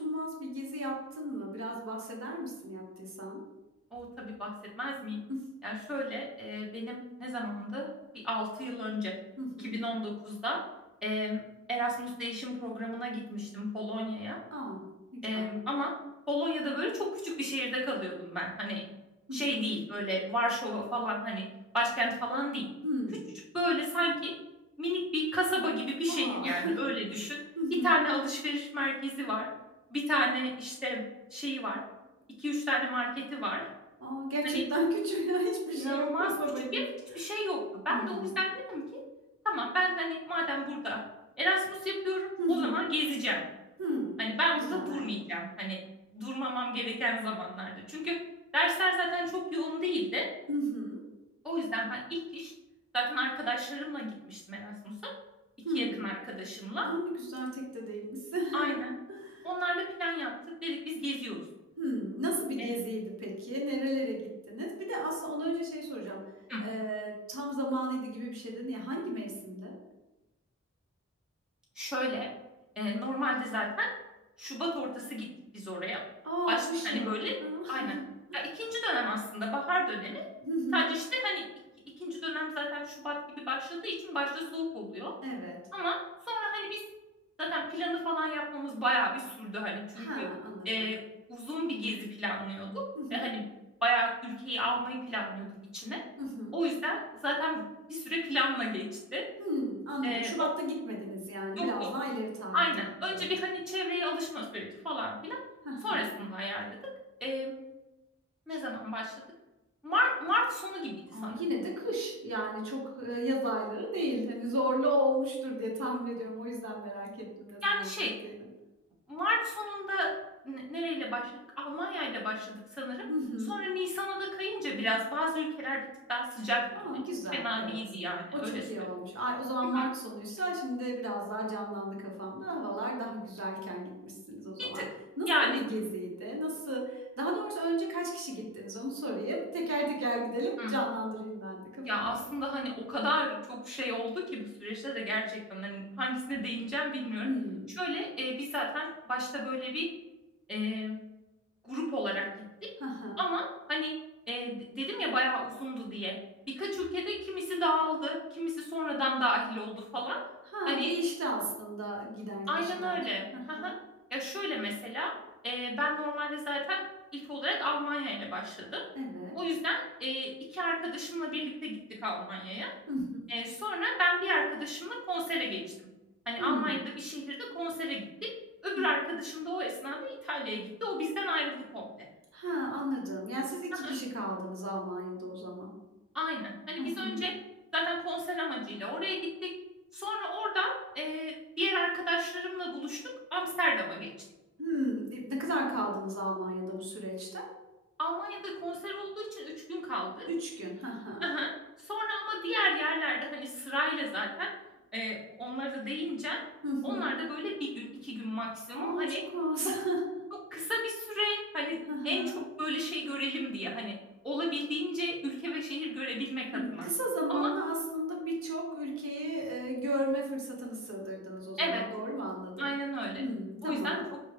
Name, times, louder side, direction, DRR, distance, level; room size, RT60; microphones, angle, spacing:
voice 1, 0.0-3.4 5.3-5.4 9.4-9.8 14.5-14.8 15.1-15.5 19.3-19.7 22.8-23.3 26.1-26.8 27.6-28.0 34.0-36.9 37.9-38.3 42.4-42.9 43.8-44.2 44.5-45.1 50.5-51.0 55.6-56.0 56.8-58.8 59.1-59.5 61.8-64.2 64.5-66.2 66.6-69.7 76.2-77.9 80.4-80.8 85.2-85.6 89.9-90.9 93.0-93.3 96.2-96.6 99.4-102.6 103.1-103.3 105.6-106.1 111.1-118.4 123.1-123.6 126.7-127.8 128.3-134.8 135.2-142.2 147.2-147.7 152.8-153.2 160.5-163.0 163.3-163.7 168.9-169.4 172.9-173.2 176.4-176.8 178.7-178.8 182.3-185.7 186.8-187.2 194.6-197.4 200.3-201.2 206.6-207.1 208.7-210.0 211.9-212.4 216.5-222.7 223.2-224.1, right 1 dB, 85° right, -1 dB, 1.0 m, -34 dB
voice 2, 3.9-5.2 5.6-9.1 9.6-10.6 11.0-11.4 11.7-14.4 15.2-15.9 16.3-18.8 19.3-21.4 21.7-22.7 23.5-24.3 24.8-27.4 27.8-29.5 29.9-31.0 31.3-31.8 32.4-33.6 34.4-34.6 35.7-36.3 36.7-36.9 37.1-38.8 39.4-41.0 41.4-43.4 44.2-45.8 46.1-48.2 48.5-50.3 51.4-52.5 52.9-55.1 55.7-56.9 58.5-58.9 59.4-60.3 60.6-61.4 62.6-62.8 66.5-66.6 71.8-72.3 72.8-73.9 74.4-75.3 75.5-76.0 76.5-77.4 77.7-77.9 78.3-80.2 80.7-81.4 82.0-85.1 85.7-86.0 86.3-86.8 87.4-90.3 90.6-91.0 91.3-92.8 93.1-93.4 93.8-96.0 96.5-97.6 97.9-99.3 100.0-100.3 101.6-101.9 102.5-105.4 105.8-106.8 107.2-107.5 108.5-109.2 109.8-111.4 117.6-118.1 119.1-120.1 120.4-121.3 121.6-123.1 123.5-125.8 126.1-126.9 127.3-128.6 129.7-129.9 134.6-134.9 135.3-135.6 140.6-140.7 141.8-147.3 147.8-149.9 150.5-151.0 151.6-152.2 153.2-153.9 154.3-156.1 156.6-160.2 160.7-160.9 162.5-163.7 164.1-165.1 165.4-166.8 167.1-168.8 169.3-172.7 173.3-175.6 176.3-178.3 178.6-182.1 183.7-183.9 186.1-187.3 187.7-189.5 189.9-194.1 198.0-200.3 201.2-201.5 201.8-204.5 204.9-206.4 206.8-209.2 209.6-209.8 210.5-213.9 214.2-216.9 217.3-217.5 221.6-221.8 222.6-223.2 223.6-224.0, equal, 5° right, -5 dB, 0.8 m, -33 dB
6.0 x 2.3 x 3.2 m, 1.0 s
head